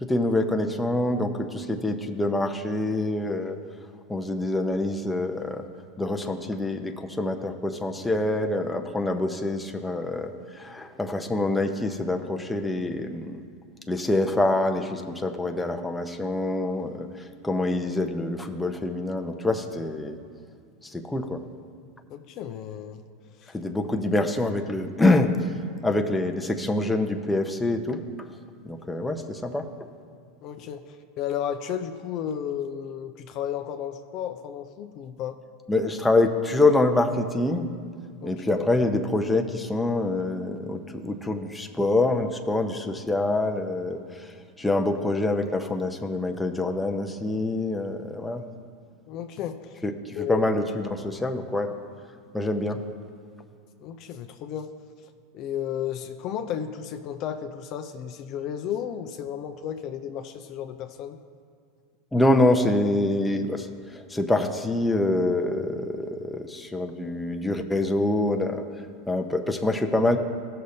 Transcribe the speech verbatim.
C'était une nouvelle connexion, donc tout ce qui était études de marché, euh, on faisait des analyses euh, de ressenti des, des consommateurs potentiels. Après, on a bossé sur euh, la façon dont Nike essaie d'approcher les, les C F A, les choses comme ça pour aider à la formation, euh, comment ils aident le, le football féminin. Donc tu vois, c'était c'était cool, quoi. Ok, mais... J'ai fait beaucoup d'immersion avec, le, avec les, les sections jeunes du P F C et tout. Donc euh, ouais, c'était sympa. Ok. Et à l'heure actuelle, du coup, euh, tu travailles encore dans le sport, enfin dans le foot ou pas? Mais je travaille toujours dans le marketing. Okay. Et puis après, il y a des projets qui sont euh, autour, autour du sport, du sport, du social. Euh, j'ai un beau projet avec la fondation de Michael Jordan aussi. Euh, voilà. Ok. Qui fait, qui fait pas mal de trucs dans le social, donc ouais, moi j'aime bien. Ok, mais trop bien. Et euh, comment tu as eu tous ces contacts et tout ça? C'est du réseau ou c'est vraiment toi qui allais démarcher ce genre de personnes? Non, non, c'est parti euh, sur du, du réseau. Là, parce que moi je fais pas mal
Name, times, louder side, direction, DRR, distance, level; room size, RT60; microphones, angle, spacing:
voice 1, 0.0-3.6 4.1-5.7 6.0-13.4 13.9-20.2 20.8-21.4 23.5-25.4 25.8-28.0 28.6-29.7 35.7-37.7 38.2-48.4 49.8-51.7 52.3-52.8 62.1-68.6 69.1-70.2, left 2 dB, 10° left, 3 dB, 0.8 m, -26 dB
voice 2, 22.1-23.0 23.4-23.6 30.4-35.4 38.2-38.7 49.1-49.7 50.2-50.4 53.8-54.7 55.3-61.2, left 9 dB, 50° left, 7 dB, 0.5 m, -33 dB
15.5 x 6.6 x 2.7 m, 2.1 s
hypercardioid pair, 105°, 0 cm